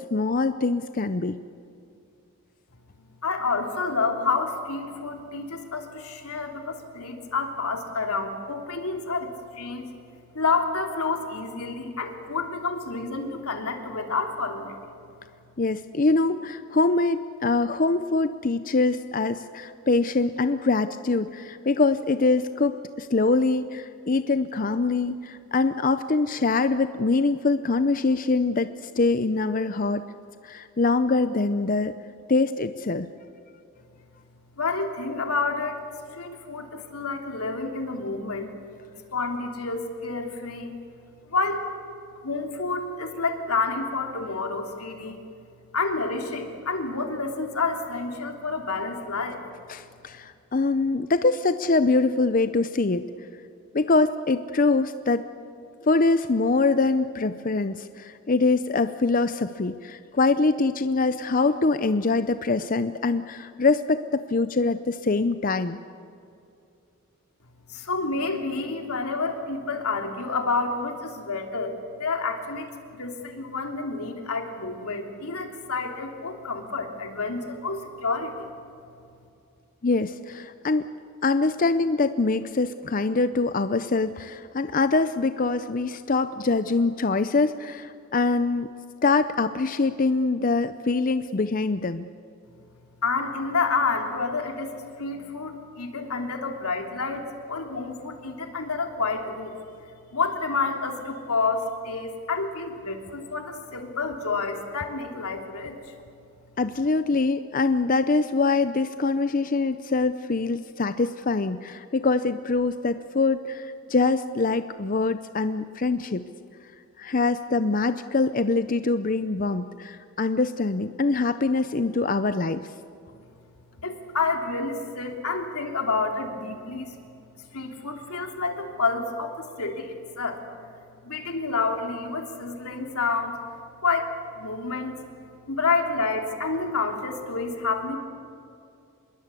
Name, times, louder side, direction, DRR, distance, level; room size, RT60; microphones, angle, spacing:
voice 1, 0.0-1.4 15.6-28.7 29.0-30.0 30.4-32.0 32.3-33.1 49.7-53.1 53.7-55.2 55.8-65.8 79.8-80.9 81.2-88.7 89.0-92.1 106.6-116.2 117.0-122.6, left 3 dB, 40° left, 11 dB, 0.5 m, -24 dB
voice 2, 3.2-9.9 10.3-14.8 34.6-35.8 36.1-38.5 39.1-40.7 41.3-41.7 42.2-45.2 45.7-49.4 67.7-78.5 93.0-99.5 100.1-105.9 123.8-126.9 127.4-130.4 131.0-133.4 133.8-134.9 135.5-138.0, left 4 dB, 85° left, 4 dB, 3.0 m, -29 dB
26.0 x 21.5 x 8.3 m, 2.5 s
head